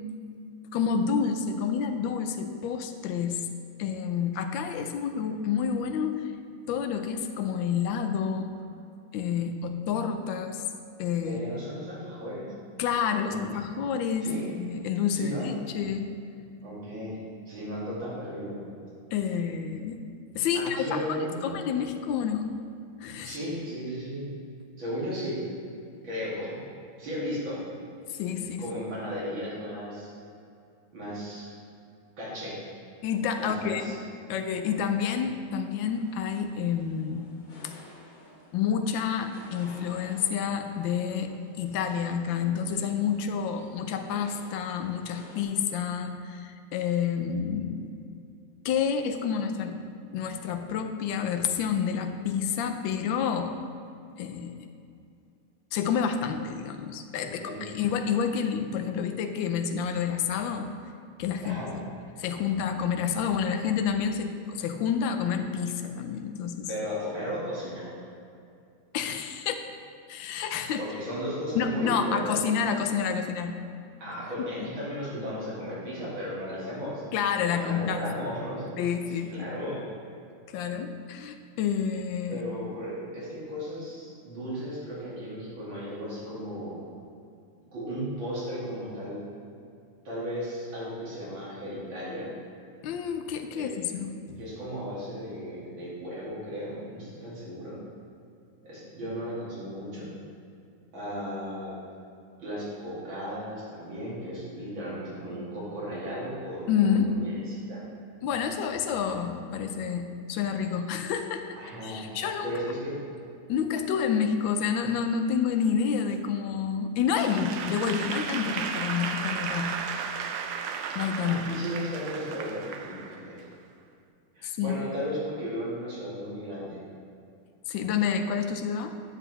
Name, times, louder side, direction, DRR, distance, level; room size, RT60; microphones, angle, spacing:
voice 1, 0.7-3.4 3.8-6.3 6.7-8.5 9.1-10.6 11.0-11.4 12.8-14.3 14.6-16.1 19.1-20.0 20.3-22.5 23.0-23.4 28.1-28.6 33.0-34.0 34.3-37.3 37.6-37.7 38.5-47.9 48.6-49.8 50.1-53.6 54.2-54.6 55.7-60.7 61.2-61.6 62.2-66.7 68.9-69.6 70.1-70.8 71.5-73.6 77.1-78.0 78.8-79.5 80.5-82.5 92.8-94.4 106.7-107.2 108.2-111.6 111.8-112.5 113.5-119.7 120.9-121.6 124.4-124.7 127.7-129.0, left 7 dB, 80° left, 7 dB, 1.3 m, -29 dB
voice 2, 11.2-12.5 13.2-13.5 14.2-14.5 15.1-15.5 16.6-17.2 17.5-18.6 20.5-21.6 23.2-24.2 24.8-25.4 26.0-26.7 27.0-27.6 28.6-30.1 30.9-31.5 32.2-32.6 33.4-33.9 57.2-57.6 61.4-61.7 66.7-67.9 70.8-72.5 74.0-77.0 77.4-78.7 79.1-79.8 82.3-86.8 87.7-89.2 90.0-92.3 93.5-93.7 94.4-97.8 98.6-100.1 100.9-101.8 102.4-107.8 111.6-113.0 121.2-123.4 124.3-126.8, equal, 75° right, -8 dB, 3.2 m, -35 dB
sound 1, 35.6-45.4, left 1 dB, 35° left, 0.8 m, -53 dB
Applause / Crowd, 117.1-123.5, right 6 dB, 90° right, 1.5 m, -34 dB
9.9 x 7.7 x 3.2 m, 2.4 s
omnidirectional pair, 2.2 m